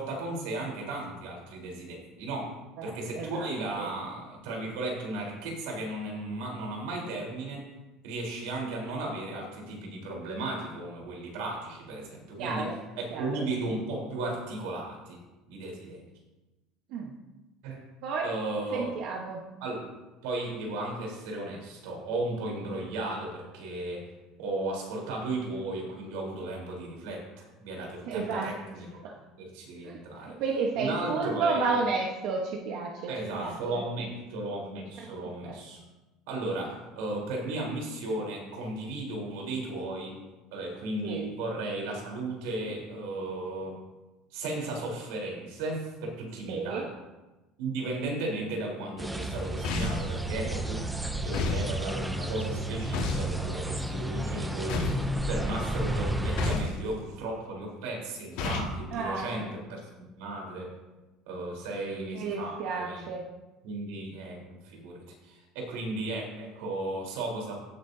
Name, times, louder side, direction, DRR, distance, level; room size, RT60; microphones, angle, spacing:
voice 1, 0.0-7.7 8.0-12.7 13.0-15.2 15.5-16.0 17.6-17.8 18.2-18.9 19.6-19.9 20.2-24.1 24.4-27.3 27.6-28.9 29.4-30.4 30.8-31.8 33.1-35.8 36.3-40.2 40.5-43.8 44.3-46.9 47.6-55.0 55.3-60.7 61.3-63.1 63.6-67.5, right 2 dB, 85° right, -1 dB, 3.8 m, -35 dB
voice 2, 2.8-3.5 3.8-3.9 12.4-12.8 13.1-13.4 16.9-17.1 18.0-18.3 18.7-19.4 28.1-28.5 29.0-29.1 29.8-33.9 35.0-35.5 41.0-41.2 46.5-46.9 58.9-59.5 62.1-63.2, right 4 dB, 50° right, 0 dB, 1.1 m, -32 dB
sound 1, 49.0-56.6, right 1 dB, 5° right, 0.5 m, -32 dB
sound 2, 49.6-50.1 51.3-51.7 52.9-53.3 54.7-55.1 56.4-56.7 58.4-58.7, left 4 dB, 75° left, 2.9 m, -30 dB
16.5 x 8.7 x 2.8 m, 1.1 s
cardioid pair, 175°, 0 cm